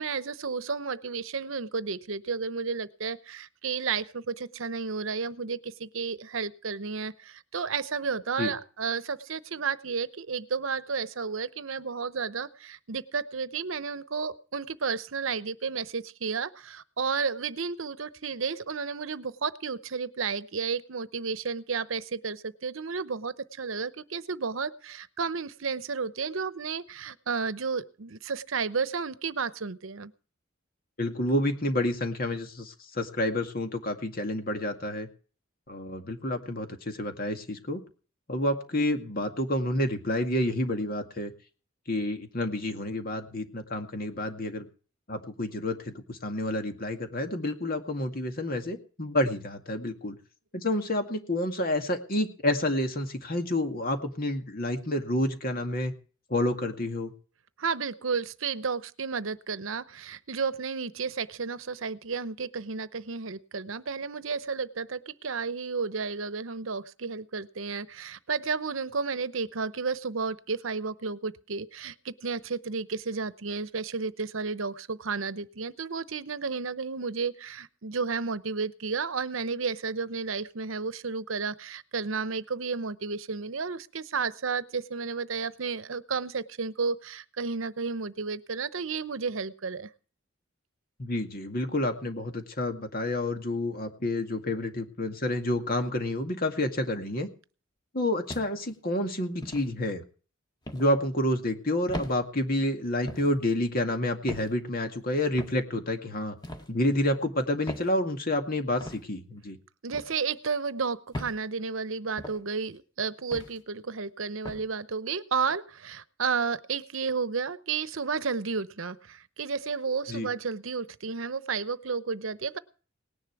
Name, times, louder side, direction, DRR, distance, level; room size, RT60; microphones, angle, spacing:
voice 1, 0.0-30.1 57.6-89.9 109.8-122.6, right 5 dB, 75° right, 15 dB, 0.8 m, -32 dB
voice 2, 31.0-35.1 35.7-37.8 38.3-41.3 41.9-44.7 45.1-50.2 50.5-55.9 56.3-57.1 91.0-97.3 97.9-100.0 100.7-106.3 106.7-109.6 120.1-120.3, left 1 dB, 45° left, 6 dB, 2.1 m, -29 dB
sound 1, 98.3-98.7 99.4-99.7 100.7-100.9 101.9-102.2 103.1-103.3 104.3-104.5 105.4-105.6 106.4-106.7 107.7-107.9 108.8-109.0 109.9-110.2 111.1-111.4 112.2-112.4 113.3-113.6 114.4-114.7, left 1 dB, 20° left, 1.8 m, -38 dB
18.5 x 10.5 x 4.7 m, 0.39 s
head